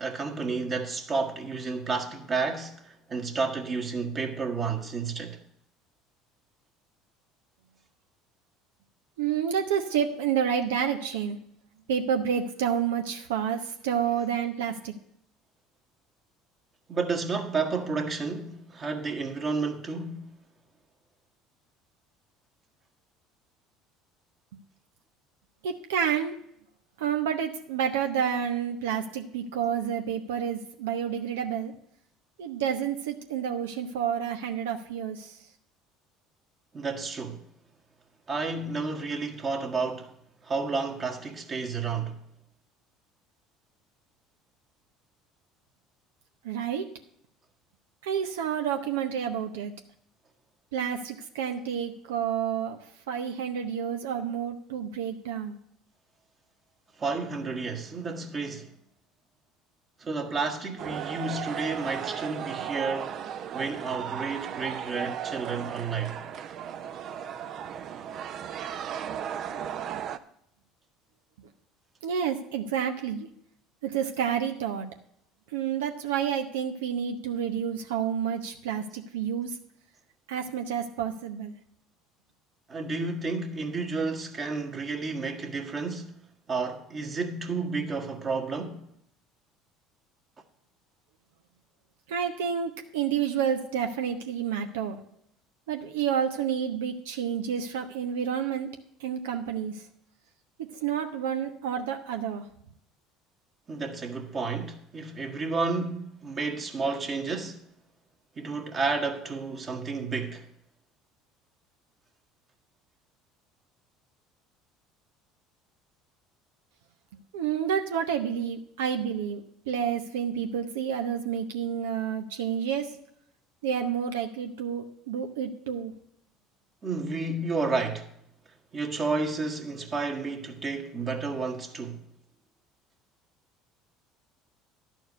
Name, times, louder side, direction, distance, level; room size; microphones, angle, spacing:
voice 1, 0.0-5.4 16.9-20.3 36.7-37.4 38.3-40.1 40.4-42.2 57.0-58.7 60.0-63.2 63.5-66.2 82.7-86.2 86.5-88.9 103.7-107.6 108.4-110.5 126.8-128.1 128.7-132.0, right 4 dB, 35° right, 1.5 m, -31 dB
voice 2, 9.2-11.4 11.9-14.9 25.6-26.4 27.0-31.7 32.4-35.4 46.4-46.8 48.0-49.7 50.7-52.8 53.1-55.6 71.4-71.5 72.0-73.3 73.8-74.9 75.5-79.6 80.3-81.5 92.1-95.0 95.7-98.7 99.0-99.9 100.7-102.4 117.3-119.4 119.7-122.9 123.6-125.9, right 8 dB, 90° right, 0.7 m, -29 dB
sound 1, 60.8-70.2, right 9 dB, 55° right, 0.6 m, -35 dB
11.0 x 4.6 x 8.1 m
supercardioid pair, 85°, 0 cm